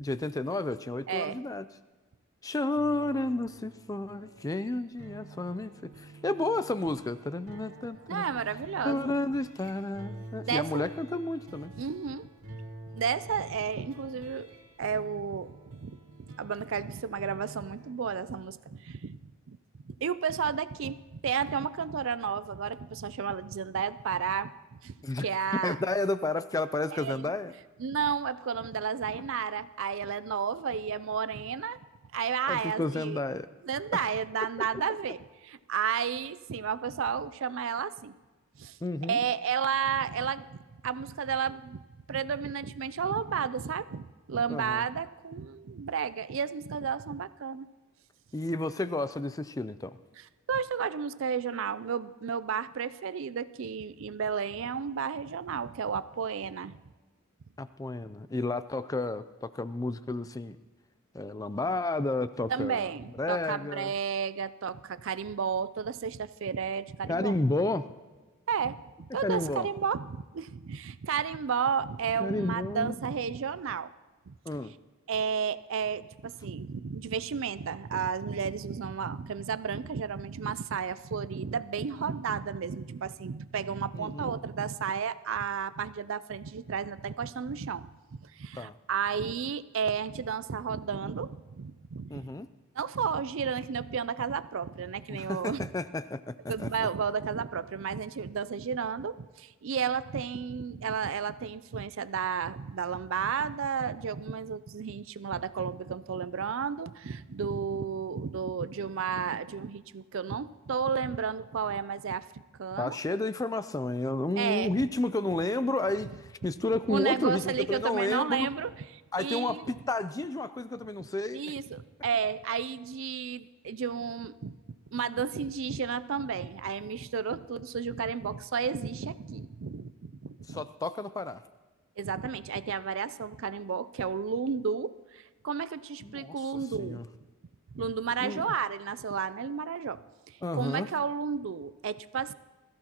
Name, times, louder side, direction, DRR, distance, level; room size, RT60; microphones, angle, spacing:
voice 1, 0.0-1.7 2.4-8.2 8.8-11.7 25.0-25.3 25.6-27.5 32.5-33.5 33.9-34.0 38.8-39.2 44.5-44.8 48.3-50.0 57.6-60.6 61.1-62.9 63.2-63.9 67.1-67.8 69.2-69.7 72.2-72.9 74.5-74.7 83.9-84.3 88.6-88.7 92.1-92.5 95.1-96.9 112.8-118.5 119.1-121.4 130.5-131.4 136.0-136.3 136.8-137.1 138.2-138.4 140.4-140.9, left 2 dB, 15° left, 14 dB, 0.3 m, -31 dB
voice 2, 1.1-1.4 8.1-9.1 10.4-10.9 11.8-12.3 12.9-14.5 14.8-19.6 19.9-24.5 24.8-24.9 25.2-25.8 26.9-27.2 27.8-31.8 32.1-33.2 33.6-38.1 38.6-38.8 39.0-41.8 42.1-47.7 50.5-56.8 62.5-67.4 68.5-73.9 74.3-74.4 75.1-87.9 88.3-92.3 92.8-95.6 96.5-113.0 114.4-114.9 116.9-118.7 119.2-119.7 121.3-124.5 124.9-130.6 132.0-137.0 137.7-140.0 140.3-142.3, right 6 dB, 60° right, 16 dB, 0.4 m, -32 dB
sound 1, 2.7-17.9, right 2 dB, 80° right, 2.0 m, -49 dB
20.5 x 14.0 x 2.9 m, 1.3 s
head